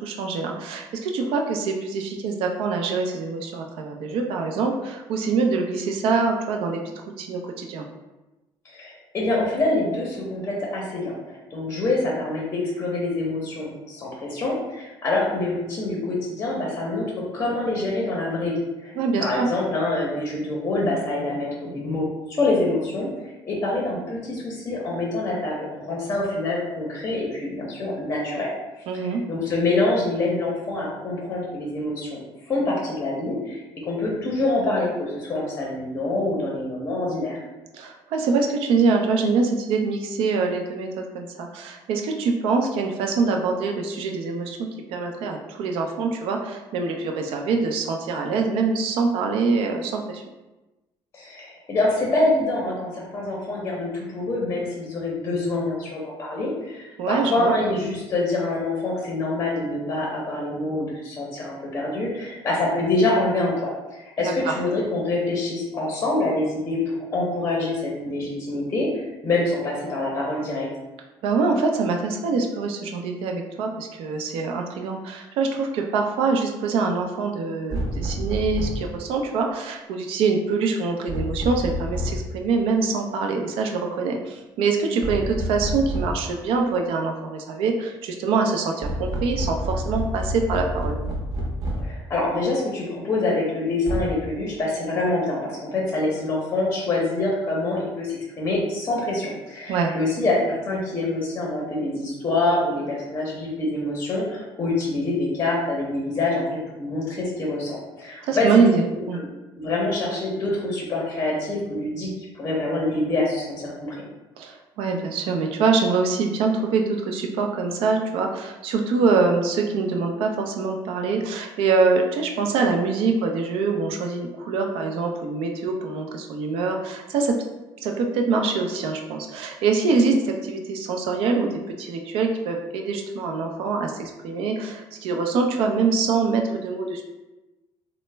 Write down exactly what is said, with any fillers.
Faut changer, hein. Est-ce que tu crois que c'est plus efficace d'apprendre à gérer ses émotions à travers des jeux, par exemple, ou c'est mieux de le glisser ça, tu vois, dans des petites routines au quotidien? Eh bien, au final, les deux se complètent assez bien. Donc, jouer, ça permet d'explorer les émotions sans pression, alors que les routines du quotidien, bah, ça montre comment les gérer dans la vraie vie. Ouais, bien Par sûr. exemple, hein, des jeux de rôle, bah, ça aide à mettre des mots sur les émotions, et parler d'un petit souci en mettant la table rend ça au final concret et puis bien sûr naturel. Mmh. Donc ce mélange, il aide l'enfant à comprendre que les émotions font partie de la vie et qu'on peut toujours en parler, que ce soit en s'amusant ou dans les moments ordinaires. Ouais, c'est vrai ce que tu dis, hein, tu vois, j'aime bien cette idée de mixer, heu, les deux méthodes comme ça. Est-ce que tu penses qu'il y a une façon d'aborder le sujet des émotions qui permettrait à tous les enfants, tu vois, même les plus réservés, de se sentir à l'aise, même sans parler, heu, sans pression? Eh bien, c'est pas évident hein, quand certains enfants gardent tout pour eux, même s'ils auraient besoin, bien sûr, d'en parler. Ouais, je Parfois, vois. hein, il juste dire à un enfant que c'est normal de ne pas avoir les mots ou de se sentir un peu perdu, bah, ça peut déjà enlever un poids. Est-ce que tu D'accord. voudrais qu'on réfléchisse ensemble à des idées pour encourager cette légitimité, même sans passer par la parole directe? Bah, ouais, en fait, ça m'intéresserait d'explorer ce genre d'idée avec toi parce que c'est, heu, intriguant. Tu vois, je trouve que parfois, juste poser à un enfant de dessiner ce qu'il ressent, tu vois? Ou d'utiliser une peluche pour montrer une émotion, ça lui permet de s'exprimer même sans parler et ça, je le reconnais. Mais est-ce que tu connais d'autres façons qui marchent bien pour aider un enfant réservé, justement, à se sentir compris sans forcément passer par la parole? Alors déjà, ce que tu proposes avec le dessin et les peluches, bah, c'est vraiment bien parce qu'en fait, ça laisse l'enfant choisir comment il veut s'exprimer sans pression. Ouais. Et aussi, il y a certains qui aiment aussi inventer des histoires où les personnages vivent des émotions ou utiliser des cartes avec des visages en fait pour montrer ce qu'ils ressentent. Ça, En c'est fait, une bonne l'idée. idée, Mmh. c'est de vraiment chercher d'autres supports créatifs ou ludiques qui pourraient vraiment l'aider à se sentir compris. Ouais, bien sûr, mais tu vois, j'aimerais aussi bien trouver d'autres supports comme ça, tu vois? Surtout, hem, ceux qui ne demandent pas forcément de parler et heu, tu sais, je pensais à la musique ou à des jeux où on choisit une couleur, par exemple, ou une météo pour montrer son humeur. Ça, ça peut ça peut peut-être marcher aussi, hein, je pense. Et est-ce qu'il existe des activités sensorielles ou des petits rituels qui peuvent aider justement un enfant à s'exprimer ce qu'il ressent, tu vois, même sans mettre de mots dessus?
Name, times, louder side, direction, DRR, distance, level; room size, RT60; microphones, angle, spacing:
voice 1, 0.0-6.8 7.2-7.9 19.0-19.5 28.9-29.2 37.7-50.2 57.0-57.5 64.2-64.5 71.2-91.0 99.7-99.9 108.3-109.2 114.4-127.3 127.8-137.0, right 4 dB, 75° right, 3 dB, 0.5 m, -24 dB
voice 2, 8.6-18.9 19.2-28.5 29.0-32.2 32.5-37.4 51.1-70.7 91.8-108.5 108.9-109.3 109.6-112.1 112.3-114.0, left 2 dB, 25° left, -2 dB, 0.6 m, -26 dB
sound 1, 77.7-78.9 81.1-82.3 85.0-86.3 88.8-92.0 93.9-94.0, equal, 40° right, 0.7 m, -28 dB
3.1 x 2.0 x 3.2 m, 1.1 s
cardioid pair, 145°, 10 cm